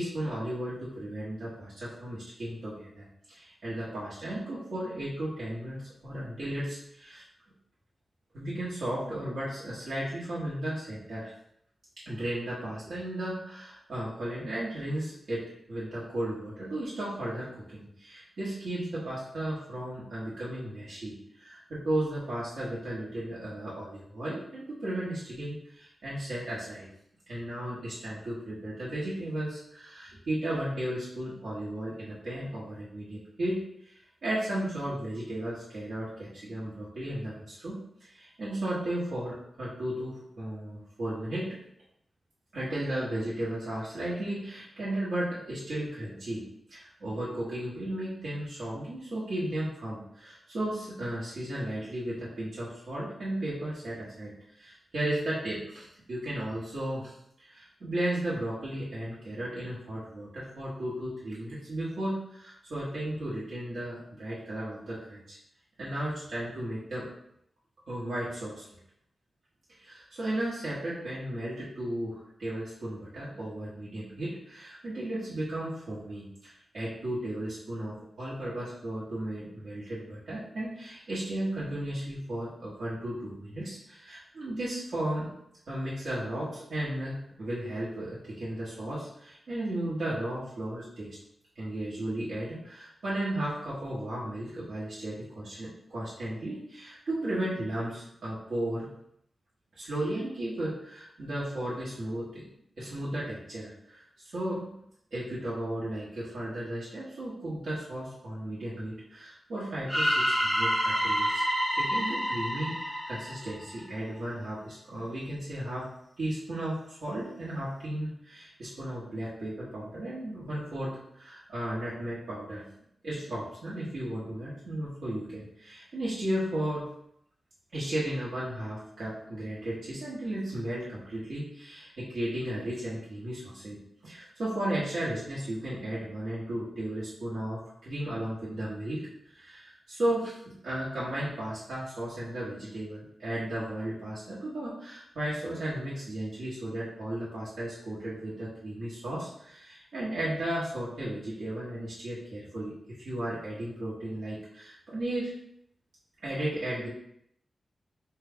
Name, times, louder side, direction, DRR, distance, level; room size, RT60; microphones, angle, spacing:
voice 1, 0.0-7.2 8.3-11.3 12.1-26.9 27.3-41.6 42.5-57.1 57.4-65.4 65.8-67.1 67.9-68.7 69.8-85.3 85.7-91.2 91.5-98.9 99.7-102.5 102.8-104.8 105.1-111.4 111.7-115.9 116.2-122.6 123.0-126.8 127.7-155.3 156.2-156.9, right 1 dB, 70° right, -10 dB, 1.2 m, -35 dB
sound 1, 109.9-113.9, equal, 5° left, 0.6 m, -28 dB
4.6 x 2.3 x 3.5 m, 0.71 s
wide cardioid pair, 160°, 0 cm